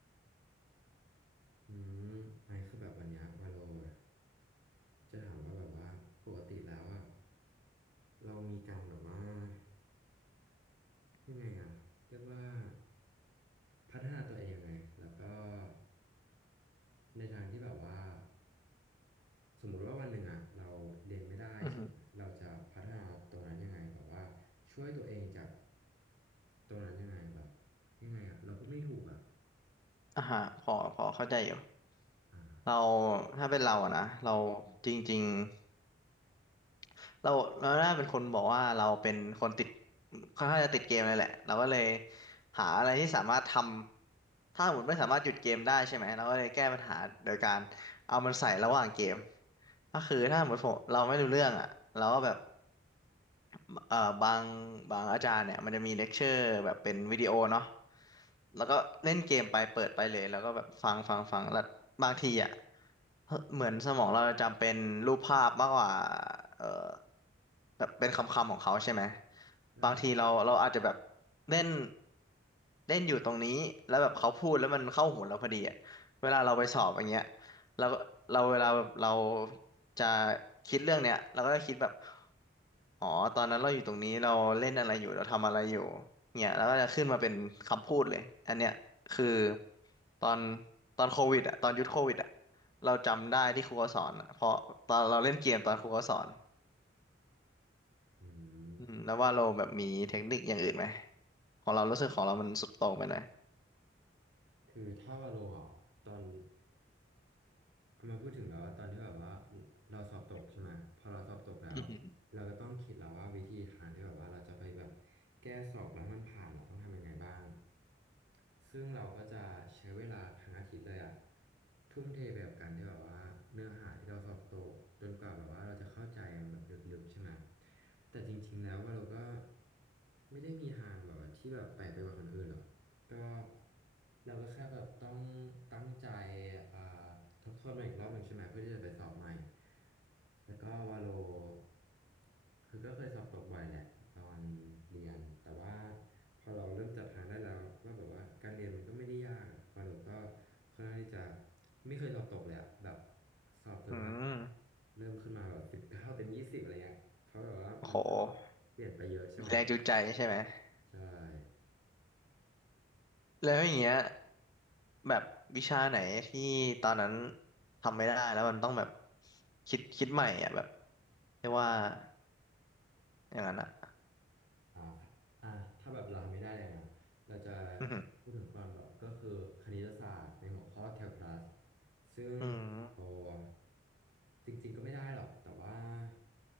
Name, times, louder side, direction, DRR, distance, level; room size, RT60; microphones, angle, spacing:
voice 1, 1.7-4.0 5.1-7.1 8.2-9.6 11.3-11.8 12.1-12.8 13.9-15.7 17.1-18.2 19.6-21.8 22.1-25.5 26.7-27.5 28.0-29.2 32.3-32.6 69.8-70.0 98.2-98.8 104.7-106.5 108.0-111.9 112.3-117.6 118.6-121.2 121.9-129.4 130.3-132.6 133.1-133.5 134.2-139.9 140.5-141.6 142.7-143.9 144.1-146.0 146.4-151.4 151.8-153.0 153.5-154.5 155.0-157.0 157.3-158.3 158.8-159.7 160.9-161.5 174.7-175.1 175.4-177.9 178.2-181.5 182.1-183.5 184.4-186.2, right 1 dB, 75° right, 2 dB, 6.3 m, -48 dB
voice 2, 30.2-31.6 32.7-35.5 37.0-39.7 40.1-43.8 44.5-49.2 49.9-51.7 51.9-52.4 53.7-57.7 58.5-61.6 62.0-62.5 63.3-67.0 68.0-69.5 69.8-70.9 71.5-71.9 72.9-79.6 80.0-80.4 80.6-82.2 83.0-86.0 86.3-88.7 89.1-89.6 90.2-90.6 91.0-92.2 92.8-94.6 94.9-96.3 98.9-101.1 101.7-103.3 111.7-111.8 153.9-154.5 157.9-158.3 159.5-160.6 163.4-164.1 165.0-165.2 165.5-167.3 167.8-168.9 169.7-170.6 171.4-172.1 173.3-173.6 177.8-178.0 182.4-182.9, left 2 dB, 20° left, 11 dB, 2.0 m, -32 dB
26.5 x 17.5 x 8.9 m, 0.69 s
head